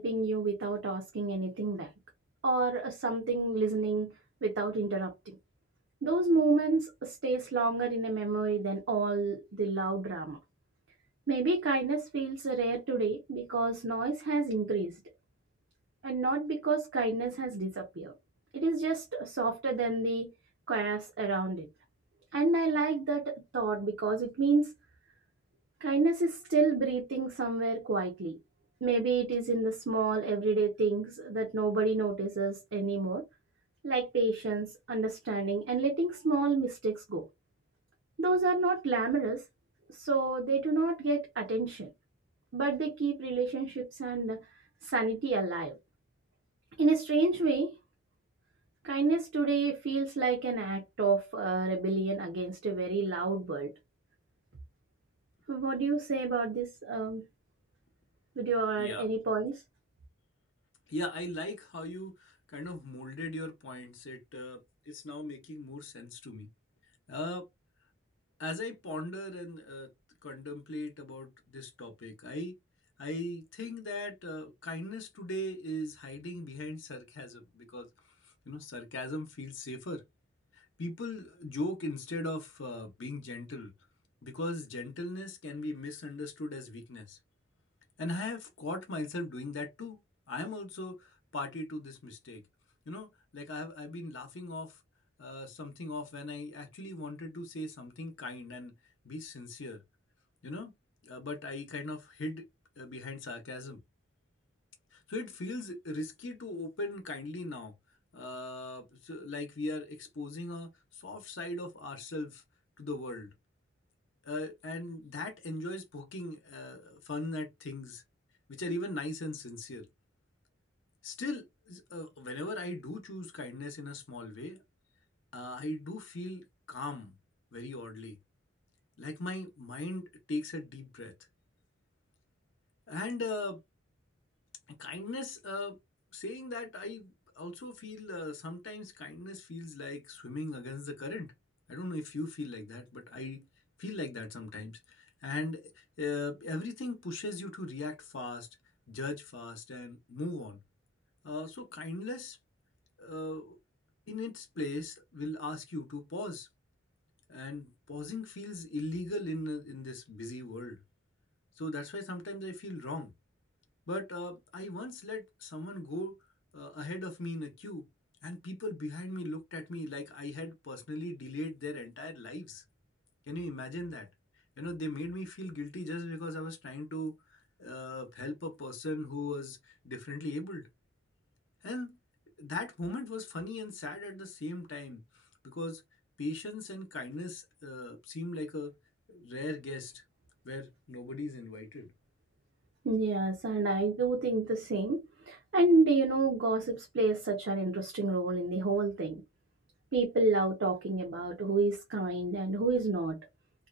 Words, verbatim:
helping you without asking anything back, or something listening without interrupting. Those moments stays longer in a memory than all the loud drama. Maybe kindness feels rare today because noise has increased, and not because kindness has disappeared. It is just softer than the chaos around it. And I like that thought because it means kindness is still breathing somewhere quietly. Maybe it is in the small everyday things that nobody notices anymore, like patience, understanding, and letting small mistakes go. Those are not glamorous, so they do not get attention, but they keep relationships and sanity alive. In a strange way, kindness today feels like an act of uh, rebellion against a very loud world. What do you say about this? Um, would you add Yeah. any points? Yeah, I like how you kind of molded your points. It uh, it's now making more sense to me. Uh, as I ponder and uh, contemplate about this topic, I I think that uh, kindness today is hiding behind sarcasm because you know sarcasm feels safer. People joke instead of uh, being gentle because gentleness can be misunderstood as weakness. And I have caught myself doing that too. I am also party to this mistake. You know, like I've, I've been laughing off uh, something off when I actually wanted to say something kind and be sincere, you know, uh, but I kind of hid uh, behind sarcasm. So it feels risky to open kindly now. Uh, so like we are exposing a soft side of ourselves to the world, uh, and that enjoys poking uh, fun at things which are even nice and sincere. Still, uh, whenever I do choose kindness in a small way, uh, I do feel calm very oddly. Like my mind takes a deep breath. And uh, kindness, uh, saying that, I also feel uh, sometimes kindness feels like swimming against the current. I don't know if you feel like that, but I feel like that sometimes. And uh, everything pushes you to react fast, judge fast, and move on. Uh, so, kindness uh, in its place will ask you to pause, and pausing feels illegal in in this busy world. So that's why sometimes I feel wrong. But uh, I once let someone go uh, ahead of me in a queue, and people behind me looked at me like I had personally delayed their entire lives. Can you imagine that? You know, they made me feel guilty just because I was trying to uh, help a person who was differently abled. And that moment was funny and sad at the same time because patience and kindness uh, seemed like a rare guest where nobody is invited. Yes, and I do think the same. And you know, gossips plays such an interesting role in the whole thing. People love talking about who is kind and who is not,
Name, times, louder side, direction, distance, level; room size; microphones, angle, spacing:
voice 1, 0.0-1.9 2.4-4.1 4.4-5.1 6.0-10.4 11.3-14.9 16.0-18.1 18.5-20.3 20.7-21.7 22.3-24.7 25.8-28.4 28.8-33.2 33.8-37.2 38.2-39.4 39.9-41.9 42.5-44.4 44.8-45.8 46.8-47.7 48.8-53.7 55.5-57.2 58.4-59.6 192.8-199.2 199.9-203.2, right 3 dB, 65° right, 0.6 m, -29 dB
voice 2, 60.9-64.6 64.9-66.5 67.1-67.5 68.4-69.9 70.2-72.5 73.0-77.9 78.2-80.0 80.6-83.7 84.2-87.2 88.0-90.0 90.3-92.4 92.9-94.7 95.2-98.7 99.0-99.8 100.4-100.7 101.0-102.4 102.8-103.8 104.9-107.7 108.1-112.4 112.8-113.3 114.2-118.0 118.5-119.9 121.0-124.6 125.3-127.2 127.5-128.2 129.0-131.1 132.9-133.6 134.8-135.8 136.1-141.3 141.7-143.4 143.8-148.5 148.9-150.6 151.2-152.4 153.0-153.6 154.1-156.5 157.3-160.8 161.6-163.1 163.9-166.1 166.5-167.9 168.2-172.6 173.3-174.1 174.6-180.7 181.6-182.0 182.4-185.8 186.2-188.7 189.1-189.9 190.4-191.9, left 2 dB, 70° left, 0.7 m, -39 dB
2.5 x 2.1 x 2.4 m
head